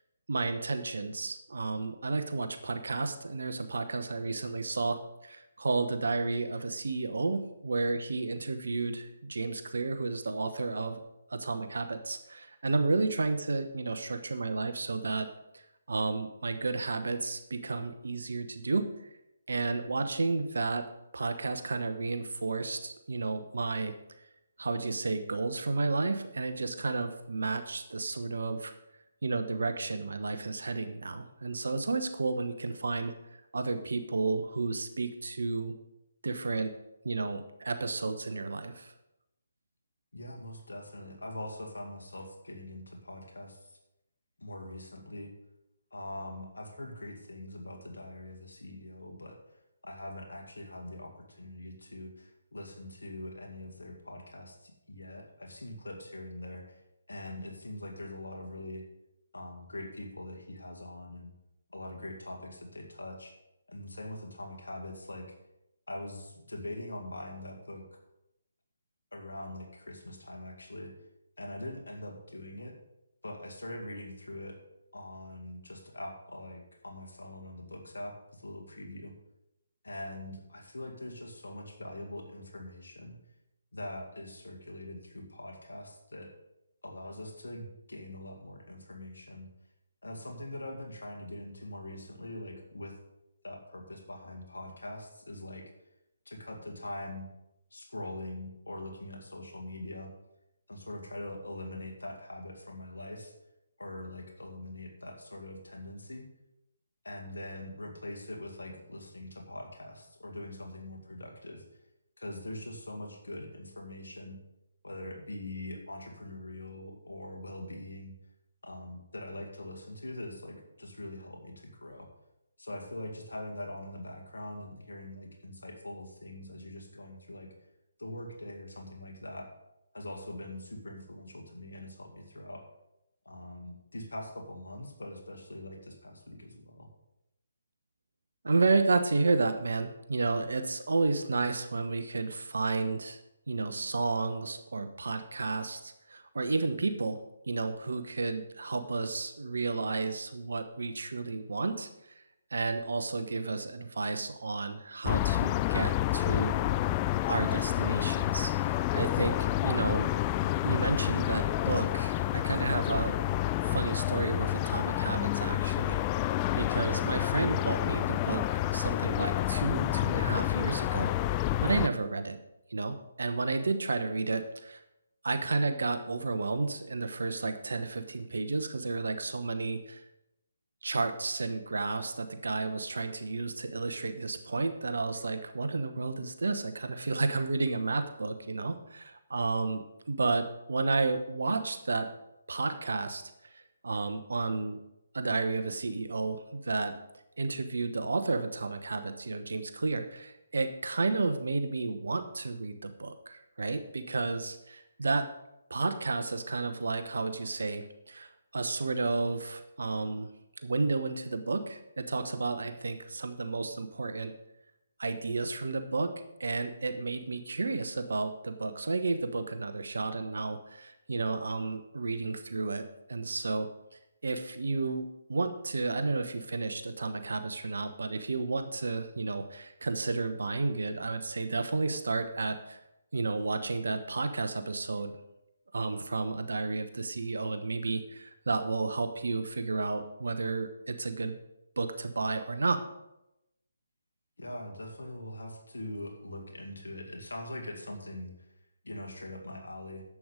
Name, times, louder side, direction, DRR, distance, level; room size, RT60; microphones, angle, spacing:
voice 1, 0.3-11.0 11.3-18.9 19.5-20.8 21.1-23.9 24.6-28.7 29.2-33.1 33.5-35.7 36.2-36.7 37.0-38.9 138.4-143.2 143.5-147.2 147.5-151.9 152.1-152.2 152.5-156.6 156.8-156.9 157.3-160.1 160.6-163.2 163.6-168.4 168.7-171.1 171.6-172.4 172.7-174.8 175.2-180.0 180.8-192.1 192.5-193.2 193.5-194.8 195.1-196.9 197.4-205.3 205.7-210.3 210.6-214.3 215.0-232.8 233.1-235.1 235.7-241.4 241.8-242.8, right 3 dB, 70° right, 9 dB, 1.0 m, -32 dB
voice 2, 40.1-43.8 44.4-45.3 45.9-49.4 49.8-56.8 57.1-58.8 59.3-61.3 61.7-63.4 63.7-65.4 65.9-67.8 69.1-70.9 71.4-72.7 73.2-74.6 74.9-79.1 79.8-83.2 83.7-86.3 86.8-89.5 90.0-93.0 93.4-95.7 96.3-97.3 97.7-100.1 100.7-103.3 103.8-106.3 107.0-111.6 112.2-114.4 114.8-118.1 118.6-122.1 122.6-127.5 128.0-129.5 129.9-132.6 133.3-136.9 244.4-248.3 248.8-250.0, left 1 dB, 80° left, 3 dB, 2.1 m, -42 dB
sound 1, 155.1-171.9, left 15 dB, 25° left, 0.3 m, -29 dB
11.0 x 8.1 x 5.1 m, 0.88 s
figure-of-eight pair, 145°, 0 cm